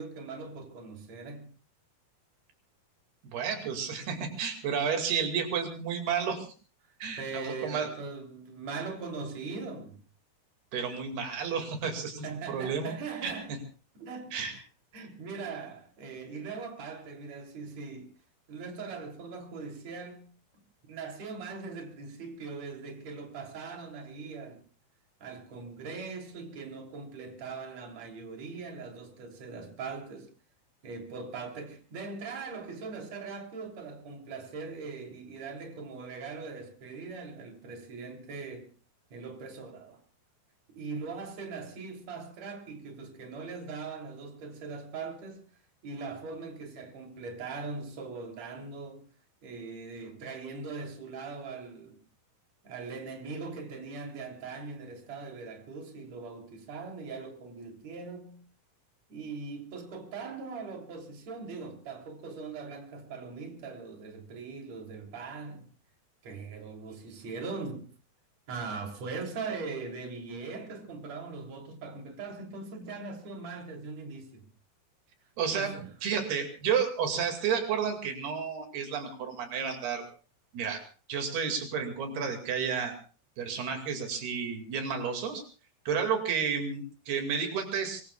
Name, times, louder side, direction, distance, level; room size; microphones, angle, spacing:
voice 1, 0.0-1.5 7.2-10.0 12.2-13.5 14.0-14.6 14.9-18.1 18.5-20.3 20.9-24.6 25.2-30.3 30.8-38.7 39.1-40.0 40.7-45.4 45.8-49.1 49.4-52.0 52.6-58.4 59.1-65.7 66.2-67.9 68.5-74.5 75.5-75.9, right 4 dB, 45° right, 4.3 m, -40 dB
voice 2, 3.3-6.5 7.0-7.9 10.7-12.9 13.2-13.6 14.3-14.5 75.4-80.0 80.5-80.8 81.1-83.0 83.4-85.4 85.9-88.0, right 6 dB, 80° right, 4.4 m, -31 dB
25.0 x 22.5 x 2.4 m
omnidirectional pair, 4.5 m